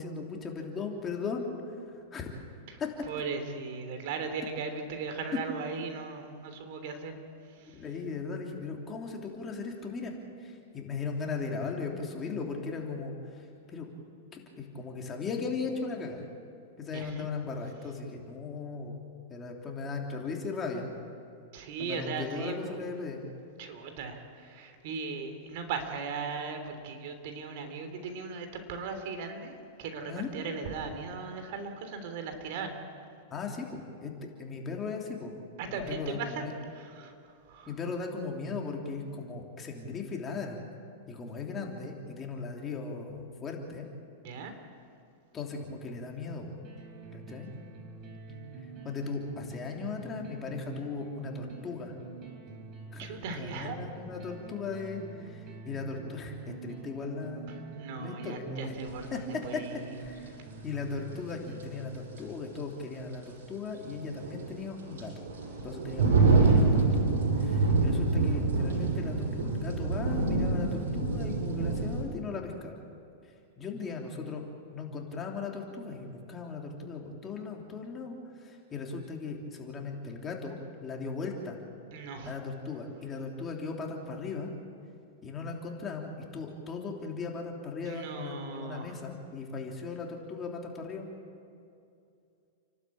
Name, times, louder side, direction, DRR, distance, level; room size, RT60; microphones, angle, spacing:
voice 1, 0.0-1.5 1.9-2.3 2.8-2.9 7.8-10.1 10.4-13.9 14.3-16.2 16.8-19.0 19.3-20.9 21.8-23.2 30.1-30.3 33.3-35.3 35.7-36.5 37.7-40.6 41.1-43.9 45.3-46.6 47.1-47.5 48.8-51.9 52.9-53.0 53.4-57.7 58.0-58.7 59.1-59.2 59.5-59.6 60.0-60.3 60.6-65.1 65.6-67.1 67.4-72.8 73.2-74.4 74.7-81.6 82.2-84.5 85.2-91.1, left 4 dB, 20° left, 0 dB, 3.2 m, -37 dB
voice 2, 3.1-7.2 7.4-7.8 16.9-17.3 21.5-22.8 23.6-32.8 35.6-36.5 36.7-37.7 44.2-44.5 53.0-53.8 57.5-60.0 81.9-82.4 87.8-89.0, right 4 dB, 55° right, 7 dB, 3.3 m, -38 dB
sound 1, 46.6-62.6, right 4 dB, 35° right, 4.4 m, -45 dB
sound 2, 59.0-59.1 61.6-61.7 62.2-62.3 63.8-72.0, right 3 dB, 90° right, 7.4 m, -26 dB
30.0 x 12.0 x 8.7 m, 2.5 s
supercardioid pair, 145°, 0 cm